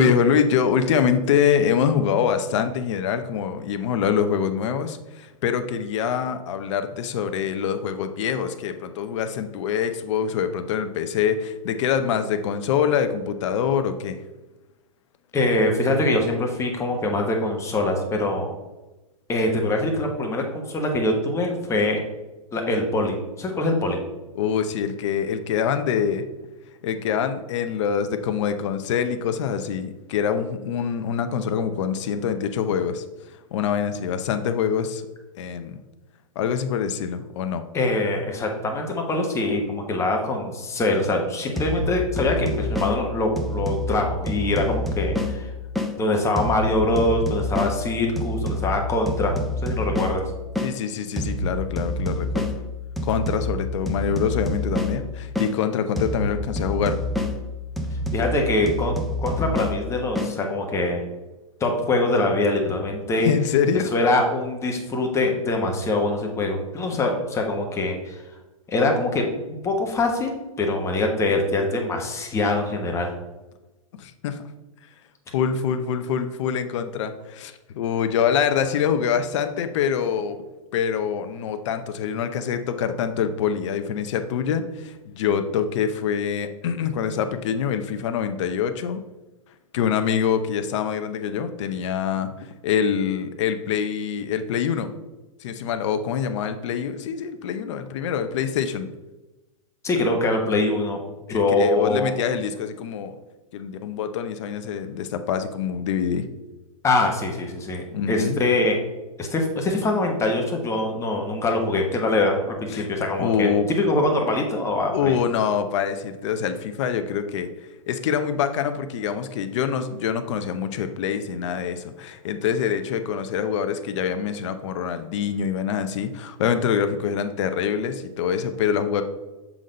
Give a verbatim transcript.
Viejo Luis, yo últimamente hemos jugado bastante en general, como y hemos hablado de los juegos nuevos, pero quería hablarte sobre los juegos viejos que de pronto jugaste en tu Xbox o de pronto en el P C. ¿De qué eras más? ¿De consola, de computador o qué? Eh, fíjate que yo siempre fui como que más de consolas, pero eh, te voy a decir que la primera consola que yo tuve fue la- el Poli. ¿Sabes cuál es el Poli? Uy, sí, el que, el que daban de, el que daban en los de como de Concel y cosas así, que era un- un- una consola como con ciento veintiocho juegos, una vaina así, bastantes juegos en algo así por el estilo, ¿o no? Eh, exactamente me acuerdo si como que la daba con cel, o sea, simplemente sabía que pues, mi hermano lo, lo trajo y era como que donde estaba Mario Bros, donde estaba Circus, donde estaba Contra, no sé si lo recuerdas. Sí, sí, sí, sí, sí, claro, claro que lo recuerdo. Contra sobre todo, Mario Bros obviamente también, y Contra, Contra también lo alcancé a jugar. Fíjate que Con- Contra para mí es de los, o sea, como que top juegos de la vida, ¿En literalmente. serio? Eso era un disfrute demasiado bueno ese juego. No, o sea, o sea, como que era como que un poco fácil, pero María te divertías demasiado en general. Full, full, full, full, full en Contra. Uh, yo la verdad sí lo jugué bastante, pero, pero no tanto. O sea, yo no alcancé a tocar tanto el poli. A diferencia tuya, yo toqué fue cuando estaba pequeño el FIFA noventa y ocho, que un amigo que ya estaba más grande que yo tenía el, el Play, el Play uno. Si no estoy mal, o ¿cómo se llamaba el Play? Sí, sí, el Play uno, el primero, el PlayStation. Sí, creo que era el Play uno. El que vos le metías Yo. el disco así como que le hundía un botón y esa vaina se destapaba así como un D V D. Ah, sí, sí, sí, sí. Ujú. Este. Este, este FIFA noventa y ocho yo no, nunca lo jugué, que tal era al principio, o sea, como que Uh, típico juego normalito, o uh, ahí. no, para decirte, o sea, el FIFA yo creo que es que era muy bacano porque digamos que yo no, yo no conocía mucho de Play ni nada de eso. Entonces el hecho de conocer a jugadores que ya habían mencionado como Ronaldinho y vainas así, obviamente los gráficos eran terribles y todo eso, pero la jugabilidad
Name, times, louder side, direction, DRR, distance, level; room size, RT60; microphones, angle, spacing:
voice 1, 0.0-14.2 24.3-26.2 26.8-33.0 33.5-35.0 35.4-35.8 36.4-37.6 50.6-52.5 53.0-57.0 63.2-63.9 66.9-67.0 74.0-74.5 75.3-80.4 80.7-89.0 89.7-94.9 95.4-98.9 101.3-103.1 103.5-106.2 107.9-108.4 112.7-112.9 113.2-113.7 114.9-117.5 117.9-129.0, left 7 dB, 55° left, 9 dB, 0.8 m, -25 dB
voice 2, 15.3-18.5 19.3-22.0 22.5-24.0 37.7-45.5 46.0-50.2 58.1-58.9 59.2-61.0 61.6-63.3 63.9-68.2 68.7-73.1 99.8-101.0 101.3-102.1 106.8-108.8 109.2-115.2, left 2 dB, 15° left, 2 dB, 1.2 m, -23 dB
sound 1, 41.6-45.9 46.4-50.7 51.2-55.5 56.0-60.3, left 1 dB, ahead, 0.6 m, -28 dB
7.3 x 4.0 x 5.2 m, 1.1 s
hypercardioid pair, 135°, 18 cm